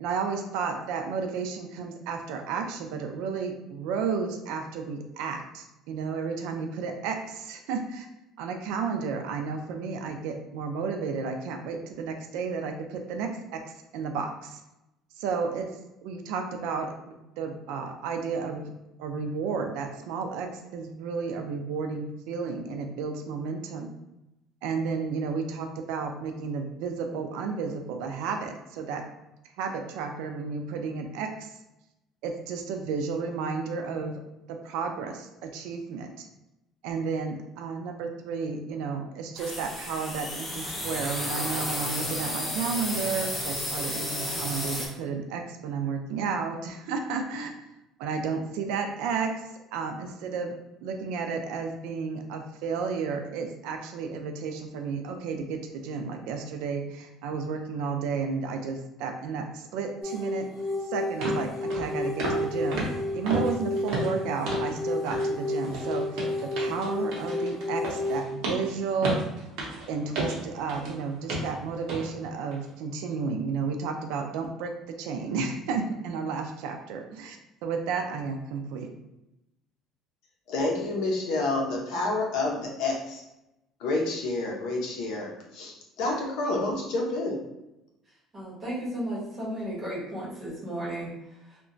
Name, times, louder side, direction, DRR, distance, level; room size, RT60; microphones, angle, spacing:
voice 1, 0.0-8.1 8.4-14.6 15.2-15.7 16.0-18.7 19.0-23.9 24.6-29.0 29.6-31.6 32.2-34.2 34.5-36.3 36.8-47.7 48.0-50.5 50.8-60.5 60.8-62.8 63.1-69.2 69.9-78.9, right 5 dB, 80° right, 4 dB, 0.3 m, -32 dB
sound 1, 39.4-44.9, left 1 dB, 15° left, 0.5 m, -32 dB
sound 2, 60.0-68.2, left 2 dB, 35° left, 1.1 m, -31 dB
sound 3, 60.6-60.7 61.2-61.4 61.7-61.9 62.2-62.5 62.7-64.8 65.1-65.3 65.6-70.9 71.3-71.5 71.9-72.1 72.5-72.7, right 2 dB, 65° right, 0.7 m, -33 dB
voice 2, 80.5-83.2 83.8-87.4, left 2 dB, 70° left, -1 dB, 0.7 m, -29 dB
voice 3, 88.3-91.6, right 1 dB, 20° right, -7 dB, 1.1 m, -34 dB
2.8 x 2.2 x 2.5 m, 0.92 s
cardioid pair, 170°, 0 cm